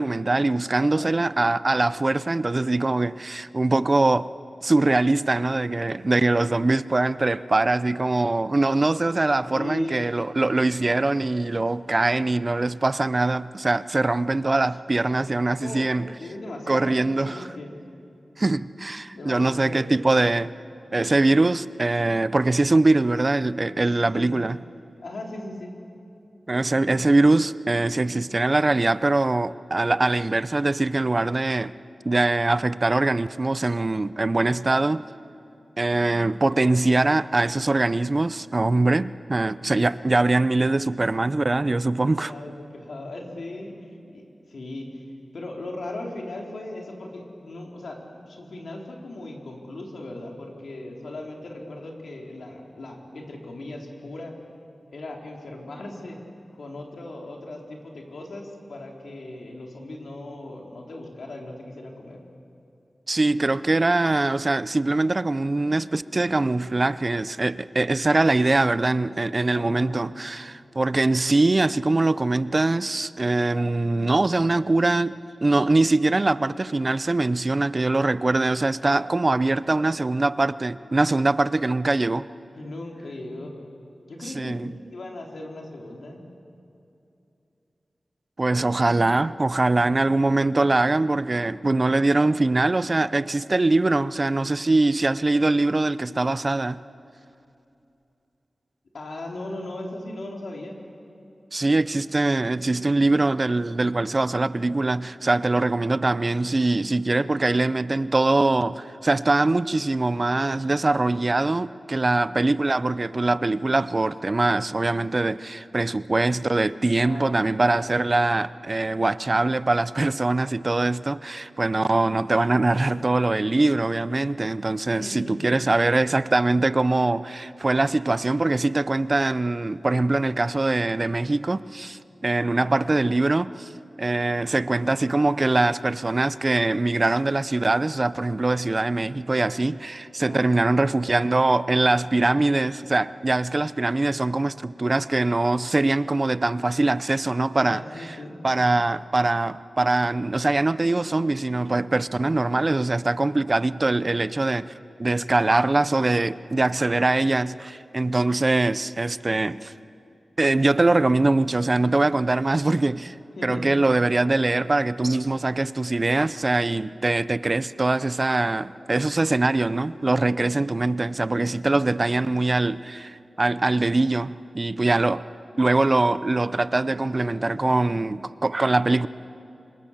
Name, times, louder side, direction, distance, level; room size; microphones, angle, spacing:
voice 1, 0.0-4.3 4.6-16.1 16.7-17.4 18.4-20.5 20.9-24.6 26.5-31.7 32.0-35.0 35.8-42.3 63.1-82.3 84.3-84.7 88.4-96.8 101.5-133.7 134.0-147.8 148.4-154.7 155.0-159.7 160.4-163.2 163.4-175.3 175.6-179.1, right 2 dB, 35° right, 0.6 m, -22 dB
voice 2, 0.8-1.1 9.5-10.0 15.6-15.9 16.2-17.0 17.2-17.8 19.1-20.2 24.1-24.4 25.0-25.7 26.5-26.6 42.2-44.2 44.5-45.0 45.3-54.3 54.9-56.2 56.5-62.2 69.5-70.0 82.6-83.5 84.1-86.2 88.5-88.9 89.7-90.0 98.9-100.7 117.0-117.9 125.0-125.5 132.4-132.8 140.2-141.4 147.5-148.4 163.3-163.9 176.8-178.0, left 2 dB, 85° left, 3.7 m, -38 dB
26.5 x 25.5 x 7.4 m
wide cardioid pair, 100°, 0 cm